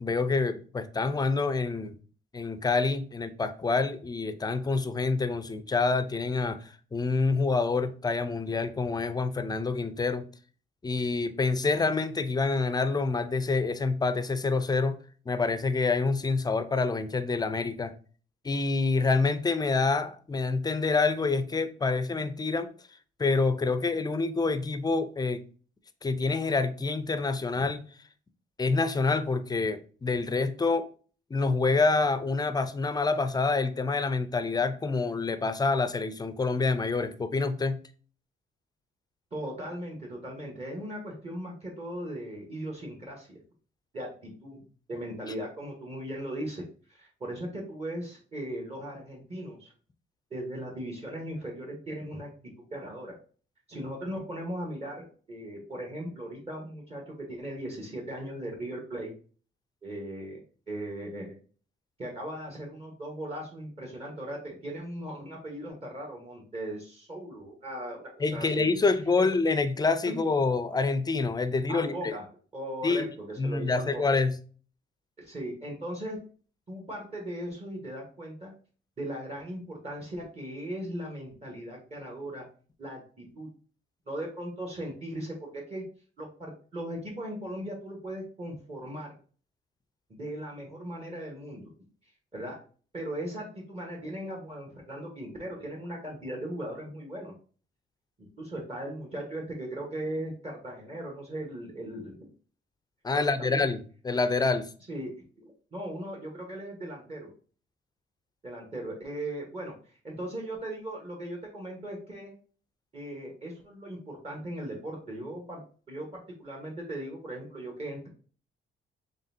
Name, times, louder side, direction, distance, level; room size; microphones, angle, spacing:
voice 1, 0.0-1.9 2.3-10.3 10.8-15.0 15.3-17.9 18.4-22.7 23.2-25.4 26.0-27.8 28.6-30.9 31.3-37.8 68.2-72.2 72.8-73.1 73.4-74.4 103.0-104.7, left 3 dB, 20° left, 0.5 m, -27 dB
voice 2, 39.3-43.4 43.9-44.6 44.9-46.6 46.9-49.7 50.3-53.1 53.7-59.1 59.8-60.4 60.7-61.3 62.0-68.6 70.1-70.3 71.7-72.2 72.5-74.0 75.2-76.2 76.7-78.5 79.0-82.4 82.8-83.5 84.1-85.8 86.2-89.1 90.1-91.7 92.3-92.6 92.9-97.3 98.4-102.3 103.1-103.7 104.9-107.3 108.4-112.3 112.9-115.6 115.9-118.1, right 1 dB, 30° right, 1.2 m, -38 dB
4.0 x 3.5 x 2.7 m
cardioid pair, 90°, 20 cm